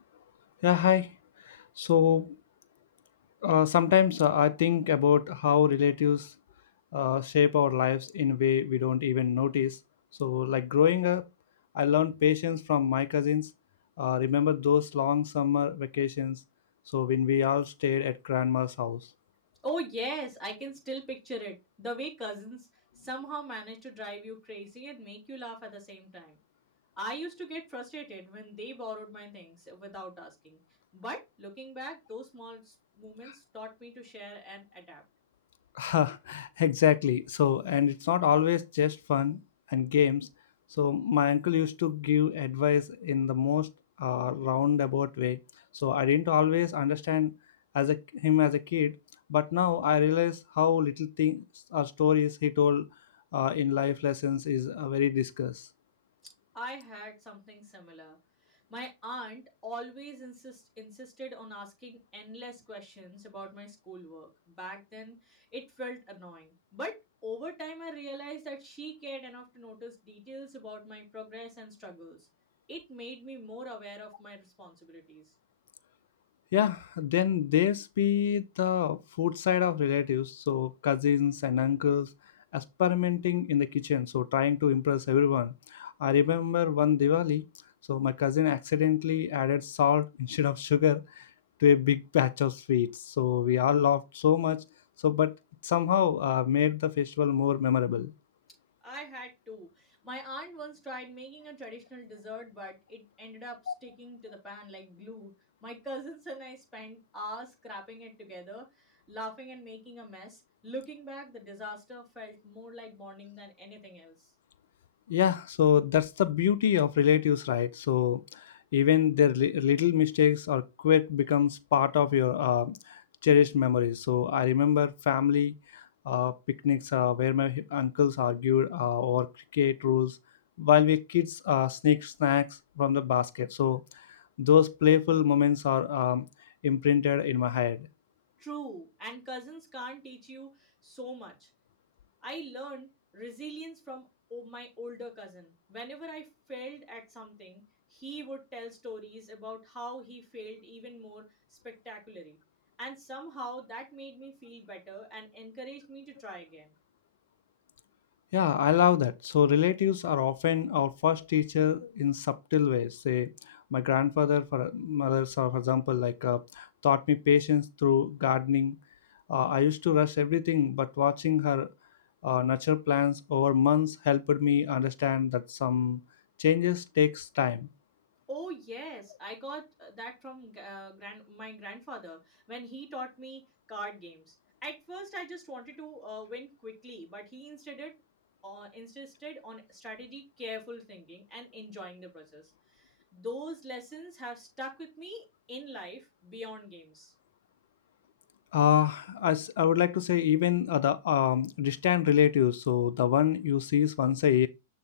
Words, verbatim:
Yeah, hi. So uh, sometimes uh, I think about how relatives uh, shape our lives in a way we don't even notice. So, like growing up, I learned patience from my cousins. Uh, remember those long summer vacations? So when we all stayed at grandma's house. Oh, yes, I can still picture it. The way cousins somehow manage to drive you crazy and make you laugh at the same time. I used to get frustrated when they borrowed my things without asking. But looking back, those small s- moments taught me to share and adapt. Exactly. So, and it's not always just fun and games. So, my uncle used to give advice in the most uh, roundabout way. So, I didn't always understand as a him as a kid, but now I realize how little things or stories he told uh, in life lessons is uh, very discussed. I had something similar. My aunt always insist, insisted on asking endless questions about my schoolwork. Back then, it felt annoying. But over time, I realized that she cared enough to notice details about my progress and struggles. It made me more aware of my responsibilities. Yeah, then there's be the food side of relatives, so cousins and uncles experimenting in the kitchen, so trying to impress everyone. I remember one Diwali, so my cousin accidentally added salt instead of sugar to a big batch of sweets. So we all laughed so much, so but it somehow uh, made the festival more memorable. I had two. My aunt once tried making a traditional dessert, but it ended up sticking to the pan like glue. My cousins and I spent hours scrapping it together, laughing and making a mess. Looking back, the disaster felt more like bonding than anything else. Yeah, so that's the beauty of relatives, right? So even their li- little mistakes or quirk becomes part of your uh, cherished memories. So I remember family uh, picnics uh, where my uncles argued uh, over cricket rules while we kids uh, sneak snacks from the basket. So those playful moments are um, imprinted in my head. True, and cousins can't teach you so much. I learned resilience from o- my older cousin. Whenever I failed at something, he would tell stories about how he failed even more spectacularly. And somehow that made me feel better and encouraged me to try again. Yeah, I love that. So relatives are often our first teacher in subtle ways. Say, my grandfather, for mothers, or for example, like uh, taught me patience through gardening. Uh, I used to rush everything, but watching her uh, nurture plants over months helped me understand that some changes takes time. Oh yes, I got uh, that from uh, grand my grandfather when he taught me card games. At first, I just wanted to uh, win quickly, but he instead uh, insisted on strategy, careful thinking, and enjoying the process. Those lessons have stuck with me in life beyond games. Uh, as I would like to say, even uh, the um, distant relatives, so the one you see once a year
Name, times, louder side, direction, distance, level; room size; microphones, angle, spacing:
voice 1, 0.6-1.1 1.5-2.4 3.4-6.3 6.9-9.8 10.2-11.3 11.7-13.5 14.0-16.4 16.9-19.0 33.2-33.3 35.7-39.4 39.7-40.3 40.8-43.7 44.0-45.4 45.7-47.3 47.7-48.9 49.3-51.4 51.7-52.9 53.3-55.7 76.5-82.1 82.5-87.4 87.9-91.3 91.6-94.6 95.0-95.3 95.6-98.1 115.1-126.4 126.6-130.2 130.6-132.5 132.8-133.8 134.4-136.3 136.6-137.9 158.3-168.8 169.3-171.7 172.2-176.0 176.4-177.7 198.5-204.5, left 10 dB, 65° left, 0.5 m, -26 dB
voice 2, 19.6-22.7 23.0-26.4 27.0-30.6 30.9-35.0 56.5-58.2 58.5-67.0 67.2-72.3 72.7-75.2 98.8-105.3 105.6-114.3 138.4-141.5 142.2-142.9 143.1-147.6 147.9-151.2 151.5-152.4 152.8-156.7 178.3-184.3 184.6-187.9 188.4-197.1, equal, 10° left, 3.4 m, -42 dB
6.7 x 3.9 x 4.0 m
hypercardioid pair, 110°, 0 cm